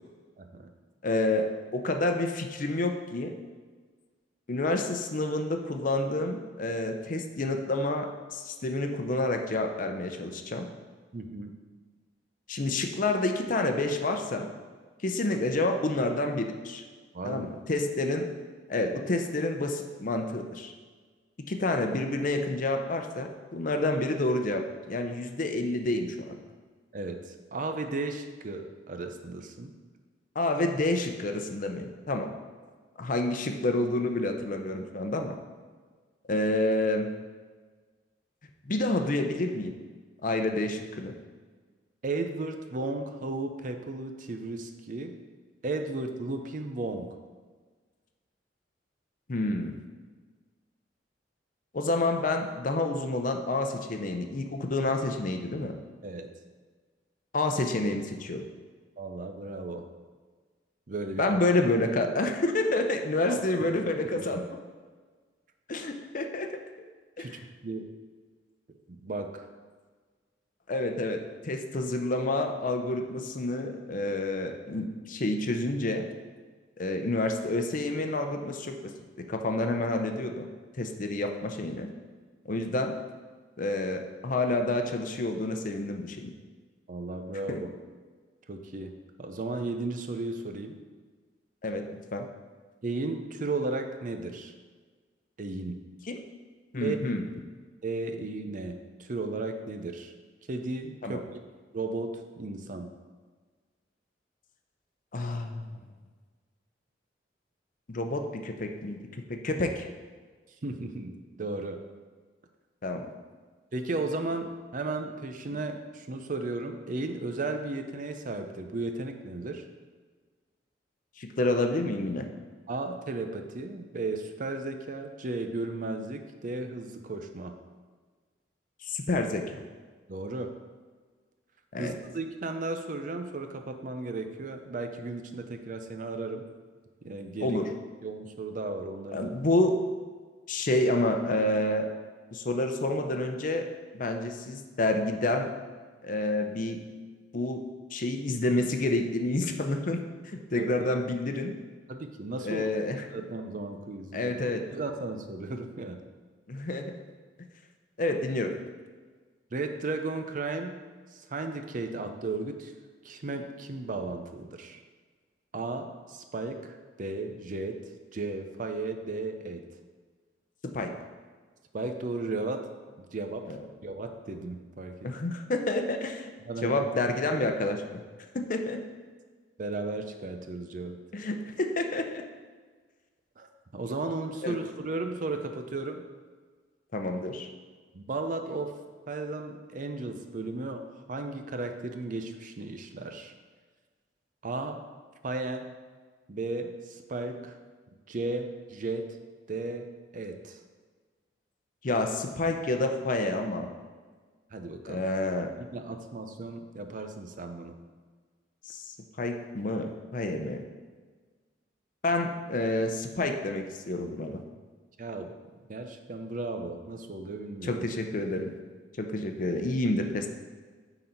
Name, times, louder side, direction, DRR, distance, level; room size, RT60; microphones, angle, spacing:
voice 1, 0.4-0.7 11.1-11.6 17.1-17.5 26.9-29.7 42.0-45.2 45.6-47.1 56.0-56.3 59.0-59.9 60.9-61.4 63.3-63.4 64.1-64.2 67.2-67.9 68.9-69.5 86.9-87.7 88.5-90.8 92.8-94.5 95.4-95.8 96.8-97.1 97.8-100.1 100.5-101.4 101.7-102.9 110.6-111.8 113.7-119.6 122.7-127.5 130.1-130.6 131.8-136.4 137.0-137.6 138.0-139.3 150.6-150.9 151.9-152.8 153.1-154.3 154.7-156.0 159.5-160.8 161.1-162.7 163.0-164.8 165.5-167.8 168.1-169.6 171.7-172.7 173.0-173.5 173.8-175.1 176.4-176.8 179.6-181.0 183.4-183.5 183.7-186.0 187.9-188.8 189.1-193.3 194.4-194.8 195.2-195.7 196.3-197.6 198.1-199.2 199.5-199.9 200.1-200.6 204.5-205.1 205.6-207.8 215.0-215.3 215.7-217.9, right 3 dB, 45° right, 6 dB, 0.6 m, -35 dB
voice 2, 1.0-1.5 1.7-3.3 4.5-10.6 12.5-14.5 15.0-16.8 17.2-18.3 18.7-20.7 21.5-24.6 24.9-26.4 30.4-32.3 33.0-35.3 36.3-37.1 38.7-39.8 40.2-41.1 49.3-49.8 51.7-55.7 57.3-58.4 61.2-64.4 65.7-66.5 67.2-67.4 70.7-76.0 76.8-78.8 79.3-80.5 80.8-81.9 82.5-82.9 83.6-86.3 87.5-87.6 91.6-91.9 92.1-92.3 96.1-96.2 96.7-97.2 101.0-101.2 105.1-105.7 107.9-109.8 112.8-113.1 121.2-122.3 128.8-129.4 131.7-131.9 137.4-137.7 139.1-139.8 140.5-141.9 142.3-143.7 143.9-145.5 146.0-146.8 147.3-147.6 147.9-150.0 150.2-151.5 152.4-153.1 154.1-154.7 156.5-156.9 158.0-158.5 170.6-170.9 173.5-173.6 175.0-176.3 176.6-178.0 178.5-178.8 181.1-182.2 184.4-184.6 186.9-187.5 201.8-203.7 204.9-205.5 208.7-208.8 209.2-210.6 212.0-214.4 217.6-218.5 219.0-220.3, left 2 dB, 50° left, 5 dB, 0.6 m, -29 dB
9.2 x 4.0 x 4.4 m, 1.4 s
head